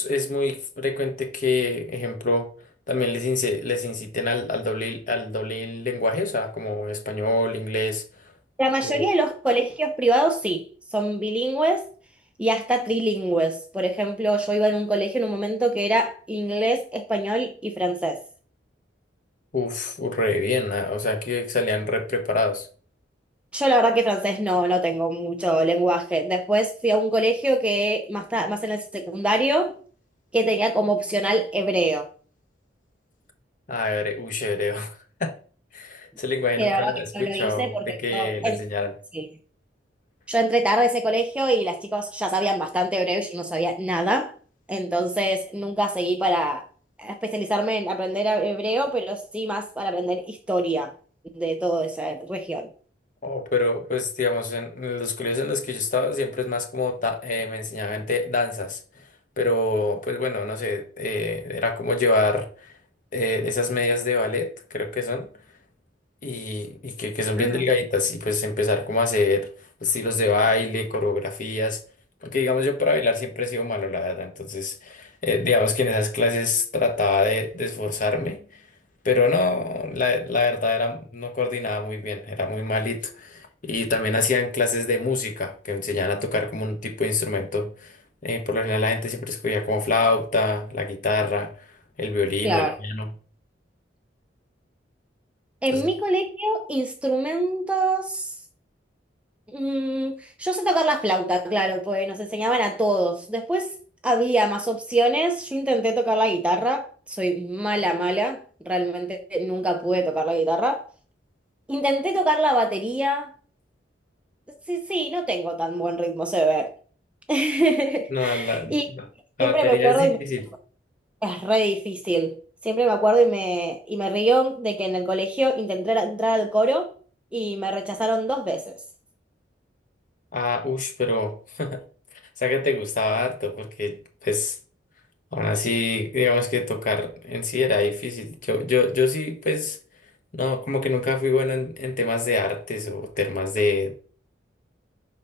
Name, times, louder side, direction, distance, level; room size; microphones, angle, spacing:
voice 1, 0.0-2.5 2.9-8.0 8.8-9.1 19.5-22.7 33.7-34.9 35.2-35.3 35.7-38.9 53.2-58.8 59.4-62.7 63.1-65.3 66.2-69.5 69.8-71.8 72.2-78.4 79.0-88.0 88.2-91.5 92.0-93.1 95.7-95.8 118.1-119.0 119.4-120.4 130.3-131.8 132.4-134.6 135.3-139.8 140.3-143.9, left 3 dB, 45° left, 1.1 m, -25 dB
voice 2, 8.6-10.6 10.9-11.9 12.4-18.2 23.5-29.7 30.3-32.1 36.6-38.6 39.1-39.2 40.3-44.3 44.7-46.7 47.0-50.9 51.4-52.7 67.4-67.6 92.4-92.8 95.6-98.3 99.5-103.7 104.0-110.8 111.7-113.3 114.7-116.7 117.3-118.8 119.4-120.2 121.2-122.4 122.6-126.9 127.3-128.7, right 1 dB, 5° right, 0.5 m, -24 dB
5.5 x 4.1 x 5.3 m
head